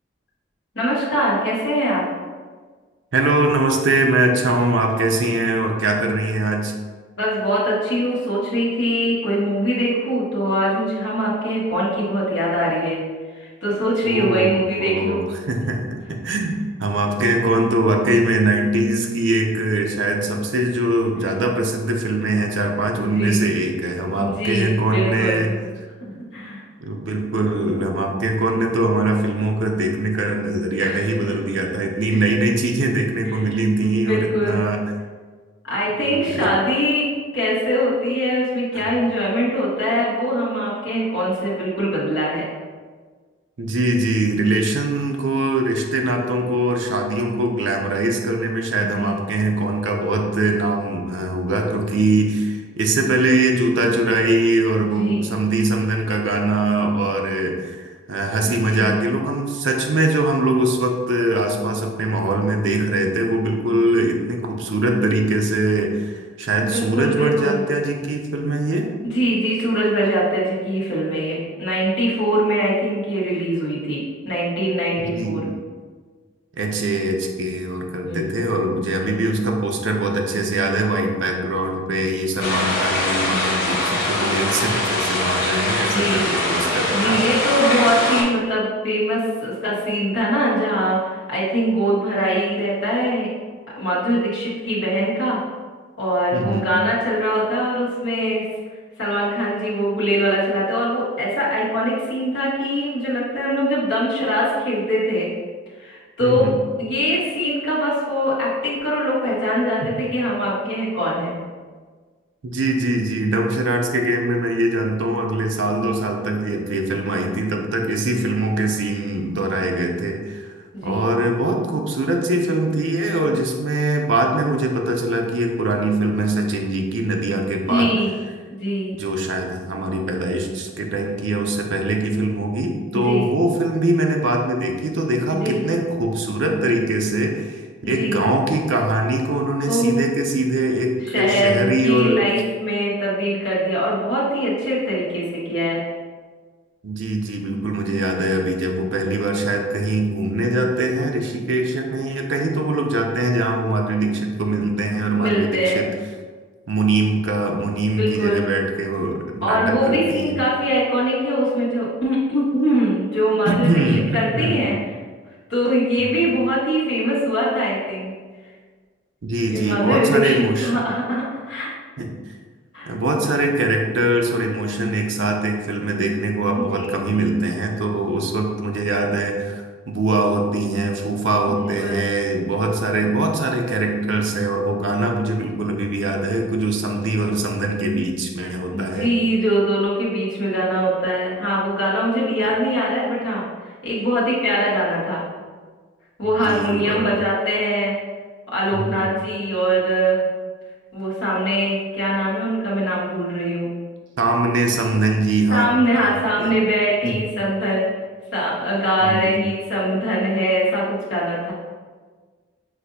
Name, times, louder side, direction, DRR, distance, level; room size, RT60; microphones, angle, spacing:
voice 1, 0.7-2.0 7.2-13.0 13.3-15.2 23.0-23.4 24.2-25.5 26.3-26.6 30.7-31.3 32.1-32.2 33.2-33.4 33.8-34.7 35.6-37.1 37.3-42.4 48.9-49.2 54.8-55.3 58.6-58.9 66.6-67.6 69.0-75.4 78.0-78.5 78.9-79.2 85.8-86.4 86.9-93.3 93.8-95.4 96.0-98.4 99.0-105.3 105.8-111.4 120.7-121.1 127.7-128.1 128.5-128.9 132.9-133.3 135.4-135.6 137.8-138.2 139.7-140.0 141.0-145.8 155.1-155.8 158.0-158.4 159.4-163.7 164.1-164.7 165.5-168.1 169.5-171.7 172.7-172.9 176.7-176.9 181.8-182.0 188.7-195.3 196.2-197.9 198.5-200.2 200.9-203.7 205.5-207.8 208.3-211.5, equal, 70° left, -7 dB, 1.4 m, -22 dB
voice 2, 3.1-6.7 14.0-14.5 14.8-25.5 26.8-34.8 36.0-36.5 38.7-38.8 43.6-68.9 75.0-75.5 76.6-87.3 96.3-96.7 106.2-106.6 109.8-109.9 112.4-120.5 120.8-127.9 128.9-142.2 146.8-155.9 156.7-160.4 163.5-164.8 166.0-166.2 169.2-170.8 172.0-172.1 172.9-189.1 196.2-197.1 198.7-199.0 204.2-205.7 206.0-206.6 207.0-207.2 209.0-209.4, right 2 dB, 85° right, 3 dB, 0.5 m, -22 dB
sound 1, 82.4-88.2, left 1 dB, 50° left, 0.9 m, -22 dB
6.0 x 2.6 x 2.6 m, 1.5 s
head